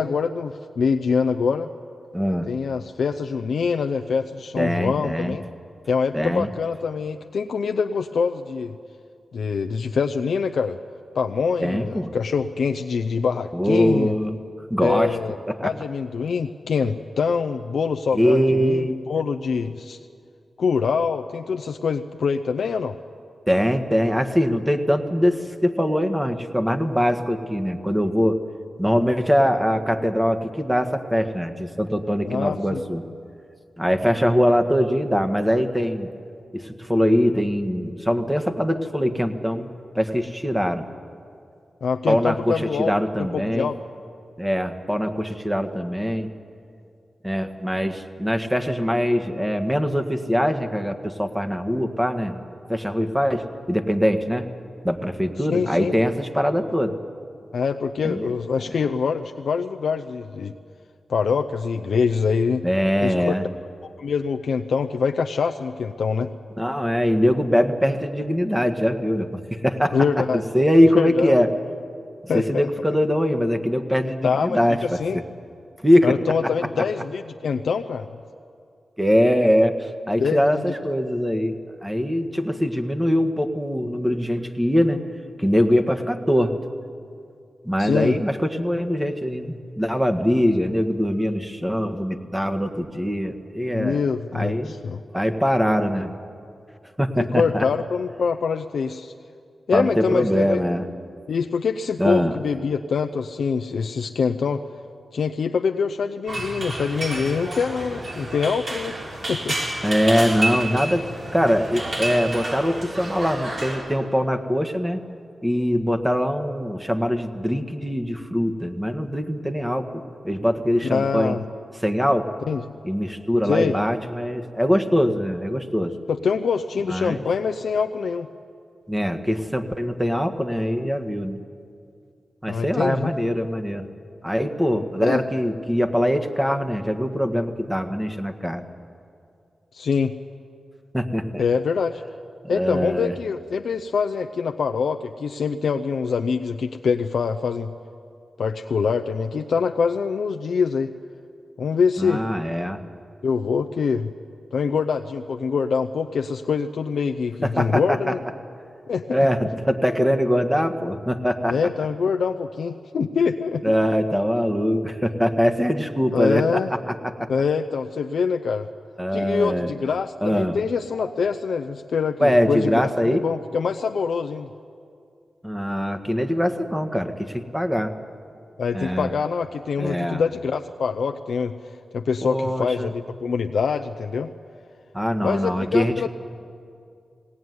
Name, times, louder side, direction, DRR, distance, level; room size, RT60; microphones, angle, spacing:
voice 1, 0.0-1.7 2.5-5.4 5.9-8.7 9.3-10.8 11.1-14.1 14.8-15.4 15.6-20.0 20.6-23.0 32.3-32.8 41.8-42.9 43.2-43.8 55.4-56.0 57.5-60.5 61.1-62.7 63.0-63.3 63.8-66.3 69.9-70.4 71.0-71.3 72.3-72.7 74.2-75.2 76.0-78.1 80.2-80.7 87.8-88.2 93.7-95.0 97.2-99.1 99.7-100.6 101.3-104.6 105.1-109.0 109.3-109.6 120.8-121.4 122.5-122.6 123.4-123.8 126.1-128.3 132.5-133.1 135.0-135.2 139.7-140.2 141.4-142.0 142.5-147.7 148.4-150.9 151.6-152.2 153.2-154.1 154.5-158.2 158.9-159.3 161.5-163.8 166.1-166.7 167.3-168.7 169.1-174.5 178.6-181.5 181.9-184.3 185.2-186.1, left 5 dB, 80° left, 6 dB, 0.6 m, -24 dB
voice 2, 2.1-2.5 4.6-5.4 6.1-6.5 11.6-12.1 13.5-14.4 14.7-15.2 15.5-15.7 18.1-19.0 23.5-28.4 28.8-33.0 33.8-36.1 36.5-39.7 39.9-40.8 42.1-43.7 44.4-46.3 47.2-52.4 52.7-54.5 54.8-57.0 58.0-58.3 62.6-63.4 66.6-71.5 72.3-75.2 75.8-76.5 79.0-85.0 85.4-86.5 87.6-94.0 94.3-94.7 95.1-96.1 97.0-97.6 99.7-100.8 102.0-102.4 109.8-111.1 111.3-115.0 115.4-121.3 121.8-122.3 122.8-125.9 126.9-127.2 128.9-131.4 132.4-133.9 134.2-138.6 140.9-141.4 142.4-143.1 152.0-152.8 157.4-158.1 159.1-161.5 163.6-166.6 167.0-167.3 169.0-169.7 170.2-170.6 172.2-173.3 175.4-177.9 178.7-179.1 179.8-180.2 182.2-182.9 184.9-185.9, equal, 10° right, 7 dB, 1.7 m, -22 dB
sound 1, 106.3-113.8, right 1 dB, 60° right, 6.2 m, -30 dB
20.0 x 18.5 x 9.6 m, 2.4 s
cardioid pair, 55°, 0 cm